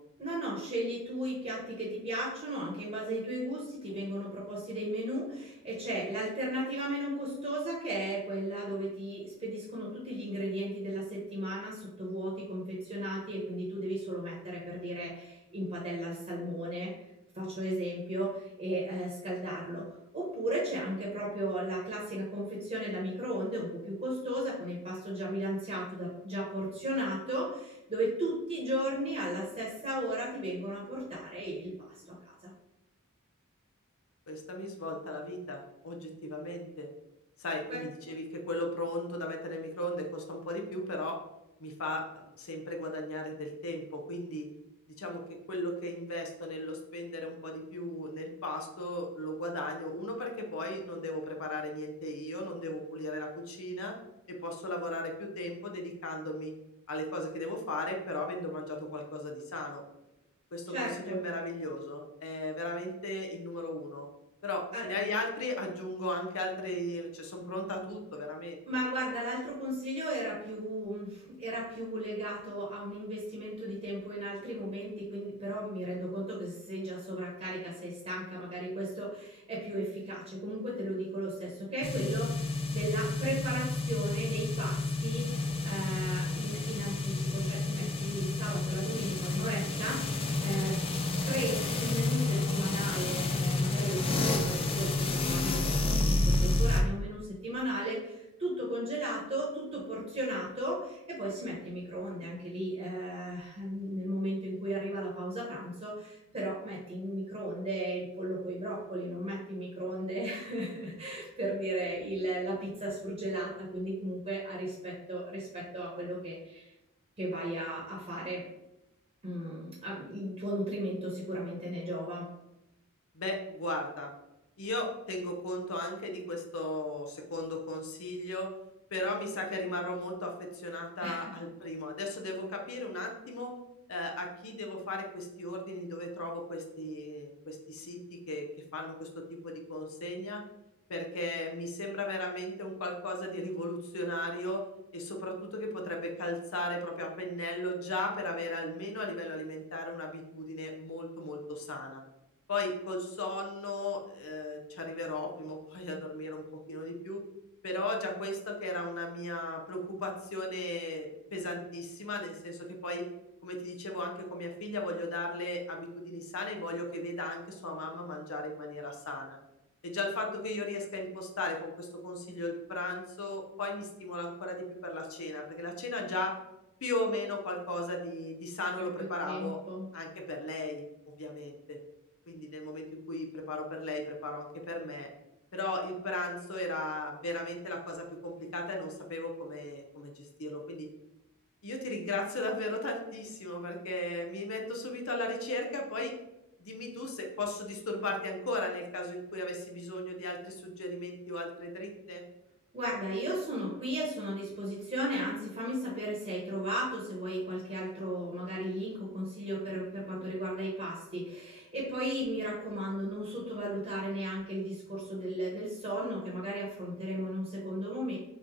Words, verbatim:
No, no, scegli tu i piatti che ti piacciono, anche in base ai tuoi gusti, ti vengono proposti dei menù e c'è l'alternativa meno costosa che è quella dove ti spediscono tutti gli ingredienti della settimana sottovuoti, confezionati e quindi tu devi solo mettere per dire in padella al salmone, faccio esempio, e eh, scaldarlo. Oppure c'è anche proprio la classica confezione da microonde, un po' più costosa, con il pasto già bilanziato, da- già porzionato, dove tutti i giorni alla stessa ora ti vengono a portare il pasto a casa. Questa mi svolta la vita, oggettivamente. Sai, mi Eh, dicevi che quello pronto da mettere nel microonde costa un po' di più, però mi fa sempre guadagnare del tempo, quindi diciamo che quello che investo nello spendere un po' di più nel pasto lo guadagno. Uno perché poi non devo preparare niente io, non devo pulire la cucina e posso lavorare più tempo dedicandomi alle cose che devo fare, però avendo mangiato qualcosa di sano. Questo consiglio è certo. meraviglioso, è veramente il numero uno. Però se ne hai altri aggiungo anche altri, cioè son pronta a tutto veramente. Ma guarda, l'altro consiglio era più, era più legato a un investimento di tempo in altri momenti, quindi però mi rendo conto che se sei già sovraccarica, sei stanca, magari questo è più efficace. Comunque te lo dico lo stesso, che è quello della preparazione dei pasti eh, in, in anticipo, cioè ti metti il sabato, la domenica, un'oretta, eh, crei un menù settimanale, eh, magari lo contemporaneo, un menù settimanale, tutto congelato, tutto porzionato e poi si mette in microonde anche lì eh, nel momento in cui arriva la pausa pranzo, però metti in microonde il pollo con i broccoli, non metti in microonde per dire il- la pizza surgelata, quindi comunque a rispetto, rispetto a quello che, che vai a, a fare, mm, a- il tuo nutrimento sicuramente ne giova. Beh, guarda, io tengo conto anche di questo secondo consiglio, però mi sa che rimarrò molto affezionata al primo. Adesso devo capire un attimo, eh, a chi devo fare questi ordini, dove trovo questi, questi siti che, che fanno questo tipo di consegna, perché mi sembra veramente un qualcosa di rivoluzionario e soprattutto che potrebbe calzare proprio a pennello già per avere almeno a livello alimentare un'abitudine molto molto sana. Poi col sonno, ehm, ci arriverò prima o poi a dormire un pochino di più, però già questo che era una mia preoccupazione pesantissima, nel senso che poi, come ti dicevo anche con mia figlia, voglio darle abitudini sane e voglio che veda anche sua mamma mangiare in maniera sana. E già il fatto che io riesca a impostare con questo consiglio il pranzo, poi mi stimola ancora di più per la cena, perché la cena già più o meno qualcosa di di sano lo C'è più preparavo tempo. anche per lei, ovviamente. Quindi nel momento in cui preparo per lei, preparo anche per me, però il pranzo era veramente la cosa più complicata e non sapevo come come gestirlo. Quindi io ti ringrazio davvero tantissimo perché mi metto subito alla ricerca, poi dimmi tu se posso disturbarti ancora nel caso in cui avessi bisogno di altri suggerimenti o altre dritte. Guarda, io sono qui e sono a disposizione, anzi fammi sapere se hai trovato, se vuoi qualche altro magari link o consiglio per, per quanto riguarda i pasti. E poi mi raccomando, non sottovalutare neanche il discorso del, del sonno, che magari affronteremo in un secondo momento.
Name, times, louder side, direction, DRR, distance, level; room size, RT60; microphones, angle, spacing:
voice 1, 0.2-16.9 17.3-31.7 32.1-32.2 32.4-32.5 37.7-37.8 60.7-61.2 64.7-64.9 68.6-90.8 91.2-116.7 117.2-118.4 119.2-122.3 131.0-131.3 178.8-179.9 202.7-218.2, right 1 dB, 30° right, -4 dB, 1.0 m, -35 dB
voice 2, 34.3-36.9 37.4-41.2 41.6-42.1 42.4-44.5 45.0-54.0 54.3-56.5 56.9-59.8 60.5-64.1 64.4-68.6 123.1-124.1 124.6-128.5 128.9-133.5 133.9-138.5 138.7-140.4 140.9-144.7 144.9-152.0 152.5-157.2 157.6-163.1 163.4-169.4 169.8-176.4 176.8-179.6 179.9-180.8 181.2-181.8 182.3-185.1 185.5-190.9 191.6-196.1 196.6-202.2, left 1 dB, 70° left, 3 dB, 0.7 m, -36 dB
sound 1, 81.8-96.8, left 2 dB, 25° left, 0.4 m, -30 dB
3.9 x 3.1 x 3.7 m, 0.89 s
head